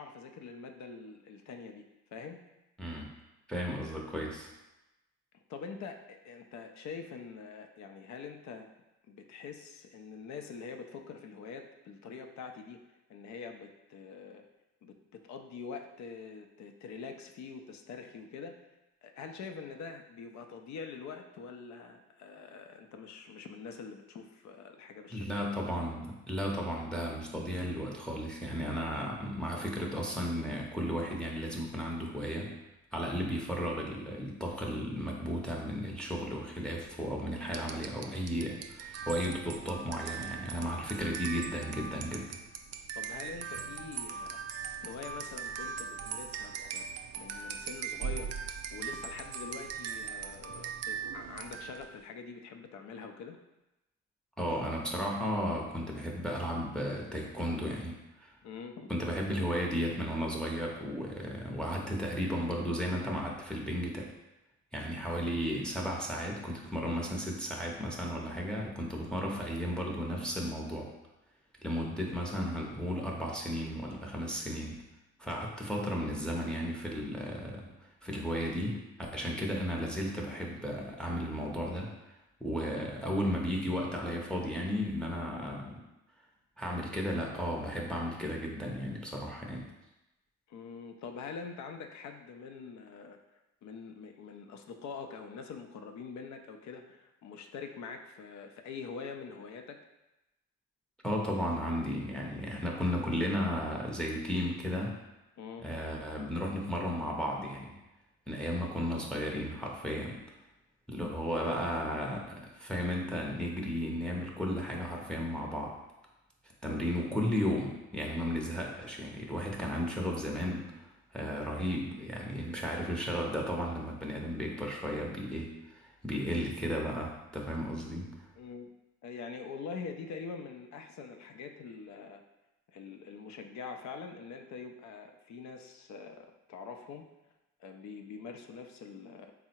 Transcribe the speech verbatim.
اعرف اذاكر للماده ال- التانيه دي، فاهم؟ امم فاهم قصدك كويس. طب انت انت شايف ان، يعني هل انت بتحس ان الناس اللي هي بتفكر في الهوايات بالطريقه بتاعتي دي، ان هي بت بت بتقضي وقت ت- تريلاكس فيه وتسترخي وكده، هل شايف ان ده بيبقى تضييع للوقت، ولا آه، انت مش مش من الناس اللي بتشوف آه، الحاجه بالشكل لا ده؟ طبعا، لا طبعا، ده مش تضييع للوقت خالص. يعني انا مع فكرة اصلا ان كل واحد يعني لازم يكون عنده هواية، على الاقل بيفرغ ال- الطاقة المكبوتة من الشغل وخلافه او من الحياة العملية او اي او اي ضغوطات معينة. يعني انا مع الفكرة دي جدا جدا جدا. طب هل انت في آه، هوايه مثلا كنت بتمارسها في من من سن صغير، ولسه لحد دلوقتي آه، ب- عندك شغف للحاجه دي، بتحب تعملها وكده؟ اه انا بصراحة كنت بحب العب تايكوندو يعني. امم. كنت بحب الهواية ديت من وانا صغير و... وقعدت تقريبا برضو زي ما انت ما قعدت في البنج تق- يعني حوالي سبع ساعات. كنت بتمرن مثلا ست ساعات مثلا ولا حاجة. كنت بتمرن في أيام برضو نفس الموضوع لمدة مثلا هنقول أربع سنين ولا خمس سنين. فقعدت فترة من الزمن يعني في ال... في الهواية دي. عشان كده أنا لازلت بحب أعمل الموضوع ده. وأول ما بيجي وقت عليا فاضي يعني إن أنا هعمل كده، لا اه بحب أعمل كده جدا يعني بصراحة يعني. أمم، طب هل انت عندك حد من آه، من من من اصدقائك او الناس المقربين منك او كده، مشترك معاك في في اي هوايه من هواياتك؟ اه طبعا عندي. يعني احنا كنا كلنا زي تيم كده. امم. آه بنروح نتمرن مع بعض يعني من ايام ما كنا صغيرين حرفيا. اللي هو بقى فاهم انت، نجري نعمل كل حاجة حرفيا مع بعض في التمرين وكل يوم يعني ما بنزهقش. يعني الواحد كان عنده شغف زمان آه رهيب. يعني مش عارف الشغف ده طبعا لما البني ادم بيكبر شوية بي ايه بيقل كده بقى. انت فاهم قصدي؟ أمم، يعني والله هي دي تقريبا من احسن الحاجات ال- ال- المشجعه فعلا، ان انت يبقى في ناس آه، تعرفهم آه، بي- بيمارسوا نفس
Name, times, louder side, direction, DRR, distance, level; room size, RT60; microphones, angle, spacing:
voice 1, 0.0-1.8 2.1-2.4 5.5-8.7 9.1-12.8 13.1-14.4 14.8-18.5 19.0-25.5 43.0-44.4 44.8-48.3 48.7-53.4 58.4-58.9 72.1-72.4 90.5-93.2 93.6-99.8 105.4-105.7 111.4-111.7 114.2-114.3 116.7-116.8 118.7-118.8 128.4-128.7 129.0-132.2 132.7-137.1 137.6-139.3, left 5 dB, 65° left, 6 dB, 0.5 m, -45 dB
voice 2, 2.8-3.1 3.5-4.5 25.1-32.5 32.9-42.4 54.4-58.3 58.9-64.1 64.7-70.9 71.6-74.8 75.2-77.7 78.0-81.9 82.4-85.8 86.6-89.7 101.0-105.0 105.6-107.8 108.3-110.2 110.9-115.8 116.6-120.9 121.1-128.1, equal, 5° left, -2 dB, 0.6 m, -34 dB
sound 1, 37.5-51.9, right 6 dB, 55° right, 0.4 m, -40 dB
3.6 x 2.0 x 4.3 m, 0.97 s
cardioid pair, 90°, 30 cm